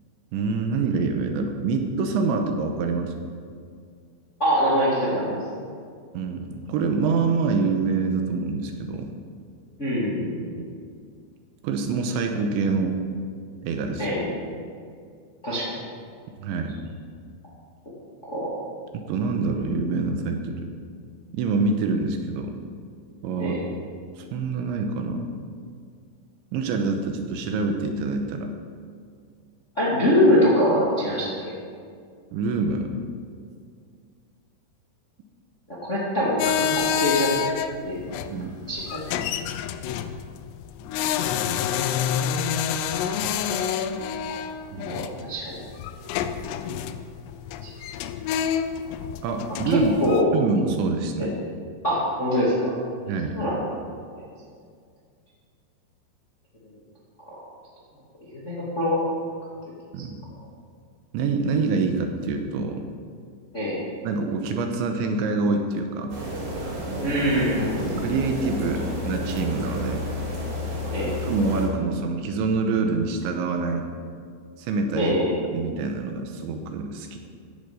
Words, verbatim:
うーん、何が有名だろう。ミッドサマーとかわかります？ああ、名前聞いたことあります。うん。これ、まあまあ有名だと思うんですけど、うん。これもう最高系の映画ですよ。ええ、確かに。はい。こあと、なんだろう、有名なタイトル。今見てるんですけど、あう。ええ、ー、そんなないかな。もしあれだったらちょっと調べていただいたら。あれ、ルームとかは違いましたっけ？ルーム。これ多分韓国系じゃないですかね。違う。確あ、かに。まあ、ルーム、ルー結構、ムもそうですね。え、あ、本当ですか？はい。なら、えーとか、有名どころかっていうとですか？何、何がいいかっていうと、ええ、なんかこう奇抜な展開が多いっていうか、うん、クリエイティブなチームなので、ええ、良くも悪くもその既存のルールに従わない、攻めたええ、映画みたいなのがすごく好き。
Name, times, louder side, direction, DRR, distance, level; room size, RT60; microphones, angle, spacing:
voice 1, 0.3-3.1 6.1-9.1 10.6-10.7 11.6-13.0 13.6-14.2 16.4-16.8 18.9-20.7 21.3-22.5 23.2-23.6 24.2-25.3 26.5-28.5 32.3-32.9 38.3-38.5 44.7-45.0 49.2-49.9 50.3-51.3 53.1-53.4 59.9-60.2 61.1-62.9 64.0-66.2 68.0-70.1 71.2-73.9 74.6-75.2 75.5-77.2, right 4 dB, 80° right, 4 dB, 3.1 m, -26 dB
voice 2, 4.4-5.4 9.8-10.5 14.0-14.6 15.4-15.8 18.3-18.5 23.4-23.6 29.7-31.5 35.7-37.5 37.8-38.1 38.7-39.0 44.9-45.6 47.6-47.7 49.6-50.3 51.2-51.3 51.8-52.7 53.3-53.5 54.1-54.2 57.3-57.4 58.3-59.0 60.0-60.1 63.5-63.8 67.0-68.0 70.9-71.1 74.9-75.3, equal, 30° left, -6 dB, 1.2 m, -24 dB
metal locker open close creaks slow groan, 36.4-50.2, left 8 dB, 85° left, 2.4 m, -28 dB
sound 1, 66.1-71.7, left 1 dB, 60° right, 6.5 m, -31 dB
15.0 x 10.5 x 5.2 m, 2.1 s
omnidirectional pair, 5.6 m